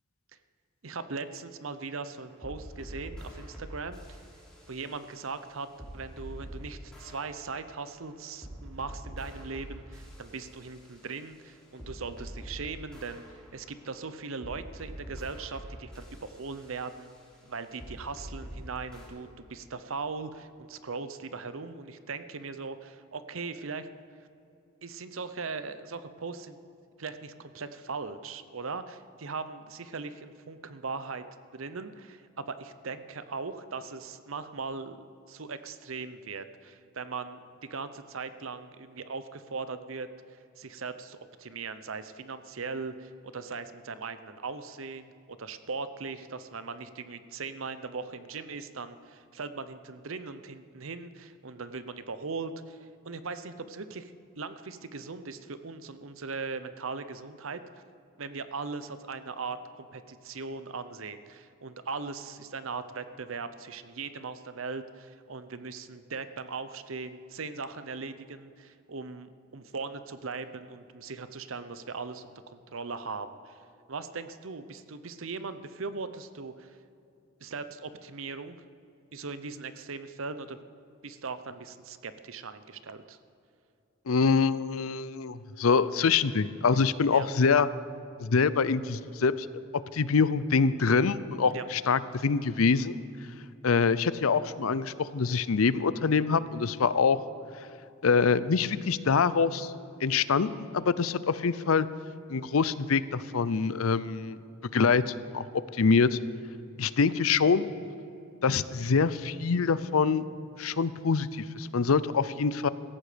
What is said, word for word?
Ich habe letztens mal wieder so einen Post gesehen auf Instagram, wo jemand gesagt hat, wenn du, wenn du nicht zwei Side-Hustles machst in deinem Leben, dann bist du hinten drin und du solltest dich schämen, denn es gibt da so viele Leute in der Gesellschaft, die dich dann überholen werden, weil die, die hustlen hinein und du, du bist da faul und scrollst lieber herum. Und ich denke mir so, okay, vielleicht sind solche, solche Posts sind vielleicht nicht komplett falsch, oder? Die haben sicherlich einen Funken Wahrheit drinnen, aber ich denke auch, dass es manchmal zu extrem wird, wenn man die ganze Zeit lang irgendwie aufgefordert wird, sich selbst zu optimieren, sei es finanziell oder sei es mit seinem eigenen Aussehen oder sportlich, dass wenn man nicht irgendwie zehnmal in der Woche im Gym ist, dann fällt man hinten drin und hinten hin und dann wird man überholt. Und ich weiß nicht, ob es wirklich langfristig gesund ist für uns und unsere mentale Gesundheit, wenn wir alles als eine Art Kompetition ansehen. Und alles ist eine Art Wettbewerb zwischen jedem aus der Welt und wir müssen direkt beim Aufstehen zehn Sachen erledigen, um, um vorne zu bleiben und um sicherzustellen, dass wir alles unter Kontrolle haben. Was denkst du? Bist du, bist du jemand, befürwortest du Selbstoptimierung so in diesen extremen Fällen oder bist du auch ein bisschen skeptischer eingestellt? Mm, So Zwischending. Also ich bin auch Ja, sehr selber in diesem Selbstoptimierung-Ding drin und auch ja, stark drin gewesen. Äh, ich hatte ja auch schon mal angesprochen, dass ich ein Nebenunternehmen habe und das war auch äh, nicht wirklich daraus entstanden, aber das hat auf jeden Fall einen großen Weg davon ähm, begleitet, auch optimiert. Ich denke schon, dass sehr viel davon schon positiv ist. Man sollte auf jeden Fall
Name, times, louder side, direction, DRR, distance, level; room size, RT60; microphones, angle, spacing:
voice 1, 0.8-4.2 4.7-5.7 5.9-13.2 13.5-17.1 17.5-23.9 24.8-26.6 27.0-31.2 31.5-37.4 37.7-40.1 40.6-57.6 58.2-73.6 73.9-76.8 77.4-78.6 79.1-80.6 81.0-83.2 87.1-87.3 91.5-91.6, right 4 dB, 75° right, 12 dB, 0.8 m, -39 dB
sound 1, 2.1-6.6 6.9-12.6 12.9-18.6 18.9-19.1, equal, 5° left, 3.7 m, -46 dB
voice 2, 84.1-87.7 88.2-89.5 89.9-93.0 93.6-97.2 98.0-99.7 100.0-101.9 102.3-104.4 104.7-105.5 105.7-106.2 106.8-107.7 108.4-110.2 110.6-112.7, left 5 dB, 90° left, 16 dB, 0.6 m, -25 dB
17.0 x 14.5 x 5.1 m, 2.7 s
head